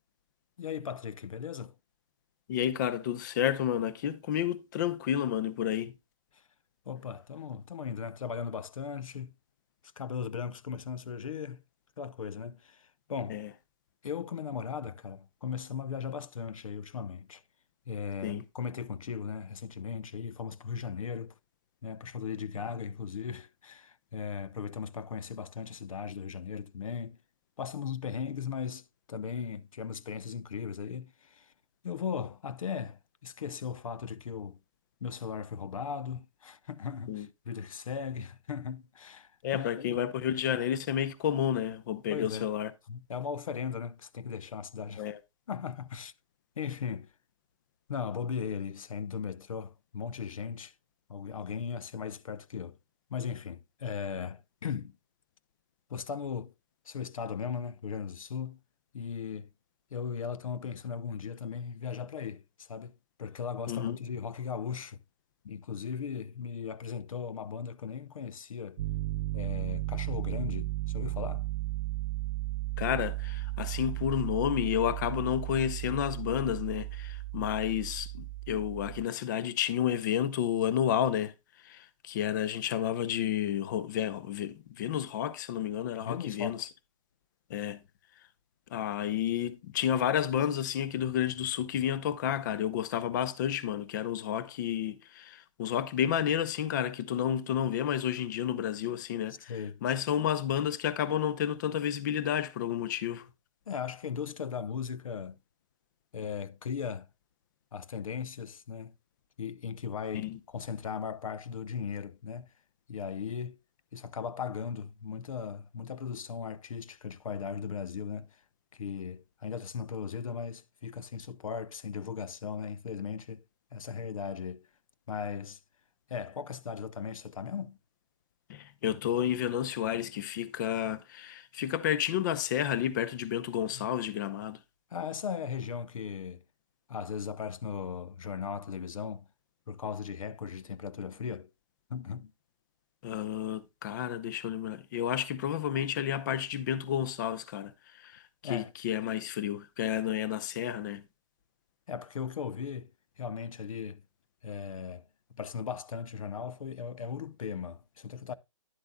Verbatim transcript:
E aí, Patrick, beleza? E aí, cara, tudo certo, mano? Aqui comigo tranquilo, mano, e por aí. Opa, tamo, tamo indo, né? Trabalhando bastante, os cabelos brancos começando a surgir, aquela coisa, né? Bom, É, eu com minha namorada, cara, começamos a viajar bastante aí ultimamente. É, sim. comentei contigo, né, recentemente aí, fomos pro Rio de Janeiro, né, pro show da Lady Gaga, inclusive. É, aproveitamos para conhecer bastante a cidade do Rio de Janeiro também. Passamos uns perrengues, mas também tivemos experiências incríveis aí. Eu vou até esquecer o fato de que o meu celular foi roubado. Sim. Vida que segue. É, pra quem vai pro Rio de Janeiro, isso é meio que comum, né? Vou perder o Pois é. celular. É uma oferenda, né? Que você tem que deixar na cidade. É, Enfim. Não, bobeei ali, saindo do metrô, um monte de gente. Algu- Alguém ia ser mais esperto que eu. Mas enfim. É... Você está no seu estado mesmo, né? Rio Grande do Sul. E eu e ela estamos pensando em algum dia também em viajar para aí, sabe? Porque ela gosta muito uhum. de rock gaúcho. Inclusive, me apresentou uma banda que eu nem conhecia, é Cachorro Grande. Você ouviu falar? Cara, assim por nome, eu acabo não conhecendo as bandas, né? Mas eu aqui na cidade tinha um evento anual, né? Que era, a gente chamava de Ro- Ve- Ve- Venus Rock, se eu não me engano, era Rock Venus Rock. Venus. É. Aí tinha várias bandas assim aqui do Rio Grande do Sul que vinha tocar, cara. Eu gostava bastante, mano, que eram os rock, uns rock bem maneiro assim, cara, que tu não, tu não vê mais hoje em dia no Brasil assim, né? Sei. Mas são umas bandas que acabam não tendo tanta visibilidade por algum motivo. É, acho que a indústria da música é, cria as tendências, né, e, em que vai Sim. concentrar a maior parte do dinheiro, né? E aí isso acaba apagando muita, muita produção artística de qualidade do Brasil, né? Que ainda está sendo produzida, mas fica sem suporte, sem divulgação, né? Infelizmente, essa é a realidade aí. Mas, é, qual que é a cidade exatamente que você tá mesmo? Eu tô em Venâncio Aires, que fica fica pertinho da serra ali, perto de Bento Gonçalves de Gramado. Ah, essa é a região que às vezes aparece no jornal, na televisão, por causa de recorde de temperatura fria. Ah, cara, deixa eu lembrar. Eu acho que provavelmente ali é a parte de Bento Gonçalves, cara, que, É, que é mais frio, que é, não é na serra, né? É, porque o que eu vi realmente ali é, aparecendo bastante no jornal foi é, é Urupema, Santa Catarina.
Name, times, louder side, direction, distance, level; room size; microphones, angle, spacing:
voice 1, 0.6-1.7 5.8-5.9 6.3-6.4 6.9-9.3 10.0-11.6 12.0-13.4 14.0-17.4 17.9-21.4 21.8-27.2 27.6-31.5 31.8-34.6 35.0-40.0 42.1-42.5 42.9-45.1 45.5-46.1 46.6-47.1 47.9-50.7 51.1-52.8 53.1-54.9 55.9-56.5 56.9-58.6 58.9-59.5 59.9-62.9 63.2-65.0 65.4-68.8 69.3-71.4 77.4-77.5 86.1-86.7 99.5-99.8 103.7-105.4 106.1-107.1 107.7-108.9 109.4-112.5 112.9-113.6 113.9-118.4 118.7-123.4 123.7-124.7 125.1-125.6 126.1-127.8 133.7-133.9 134.9-136.4 136.9-139.3 139.7-141.5 141.9-142.3 148.4-148.7 151.9-152.9 153.2-154.0 154.4-158.3, left 7 dB, 80° left, 0.7 m, -37 dB
voice 2, 2.5-5.9 13.3-13.5 18.2-18.4 37.1-37.3 39.4-42.7 45.0-45.2 63.7-64.0 72.8-81.3 81.6-86.7 87.5-87.8 88.7-99.5 99.8-103.3 110.1-110.4 128.5-134.6 143.0-151.1, left 10 dB, 35° left, 0.6 m, -31 dB
Piano, 68.8-79.0, right 18 dB, 50° right, 0.9 m, -35 dB
10.5 x 7.9 x 2.2 m
hypercardioid pair, 155°, 17 cm